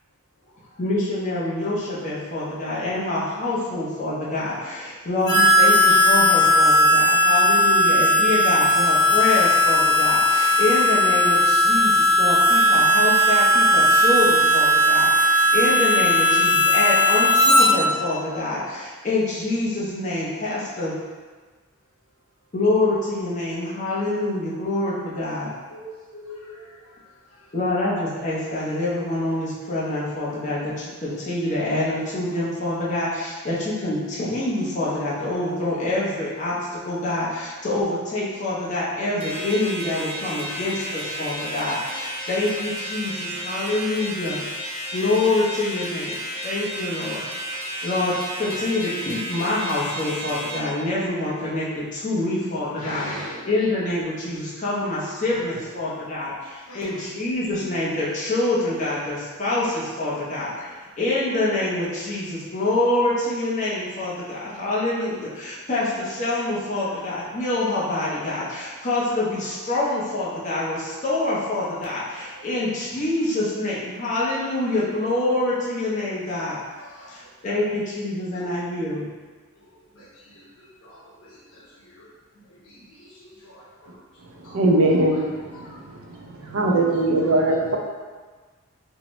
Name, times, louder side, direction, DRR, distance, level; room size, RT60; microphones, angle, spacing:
voice 1, 0.8-20.9 22.5-25.5 27.5-44.4 44.9-46.2 46.4-47.2 47.8-53.1 53.5-76.6 77.1-79.0, left 2 dB, 35° left, -7 dB, 0.6 m, -26 dB
Harmonica, 5.2-17.7, left 1 dB, 65° left, 1.5 m, -17 dB
voice 2, 25.7-26.7 52.8-53.4 55.8-56.0 56.7-56.8 76.8-77.1 78.4-78.5 80.0-80.1 80.8-81.0 81.5-81.6 82.0-82.1 83.4-83.6 84.4-84.6, left 1 dB, 80° left, -8 dB, 0.8 m, -39 dB
sound 1, 39.2-50.6, equal, 30° right, 0.7 m, -32 dB
voice 3, 84.4-87.8, right 2 dB, 75° right, 0 dB, 0.5 m, -21 dB
3.8 x 2.0 x 3.0 m, 1.4 s
head